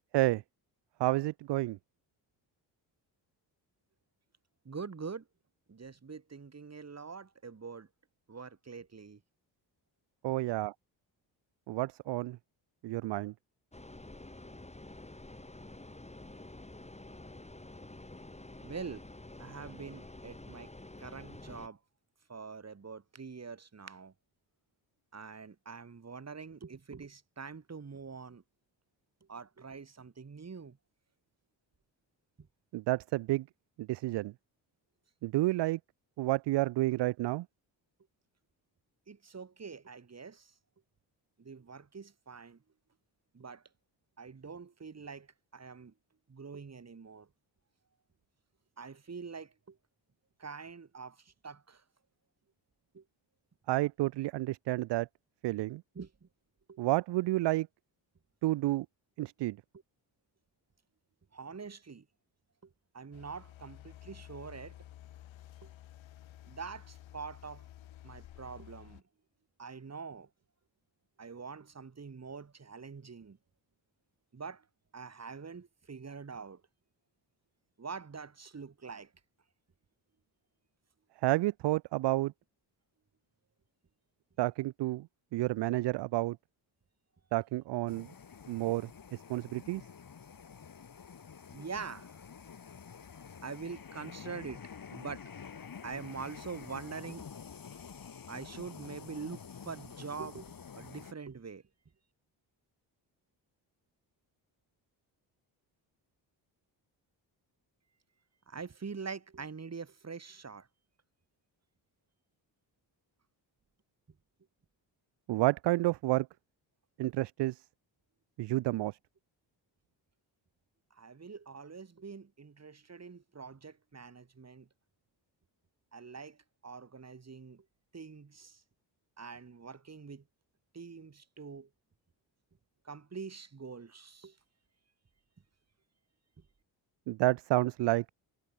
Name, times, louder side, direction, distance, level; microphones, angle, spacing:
voice 1, 1.0-1.8 10.2-10.7 11.7-12.4 12.8-13.3 32.7-33.4 33.8-34.3 35.2-35.8 36.2-37.5 53.7-55.1 55.4-55.8 56.8-57.7 58.4-58.9 59.2-59.6 81.2-82.3 84.4-85.1 85.3-86.4 87.3-88.1 88.5-89.8 115.3-116.3 117.0-117.6 118.4-119.0 137.1-138.1, right 18 dB, 65° right, 0.5 m, -30 dB
voice 2, 4.6-5.2 5.7-7.9 8.3-9.2 18.6-19.1 19.4-20.7 21.0-21.8 22.3-24.1 25.1-28.4 29.3-30.8 32.4-32.5 39.1-40.5 41.4-42.6 43.3-43.6 44.2-45.3 45.5-45.9 46.3-47.3 48.8-49.8 50.4-51.8 52.9-53.0 55.9-56.3 56.7-56.8 61.3-62.0 62.6-64.8 65.6-65.7 66.5-67.7 68.0-69.0 69.6-70.3 71.2-73.4 74.3-74.6 74.9-76.6 77.8-79.1 88.7-88.8 91.5-92.2 93.4-94.6 94.9-95.3 95.8-97.2 98.3-101.6 108.5-110.7 120.9-124.7 125.9-127.6 127.9-128.6 129.2-130.2 130.7-131.7 132.8-134.4, right 5 dB, 35° right, 2.6 m, -45 dB
sound 1, 13.7-21.7, left 2 dB, 15° left, 7.3 m, -49 dB
sound 2, 63.1-69.0, left 13 dB, 80° left, 1.7 m, -52 dB
sound 3, 87.9-101.1, left 6 dB, 45° left, 3.3 m, -49 dB
cardioid pair, 75°, 45 cm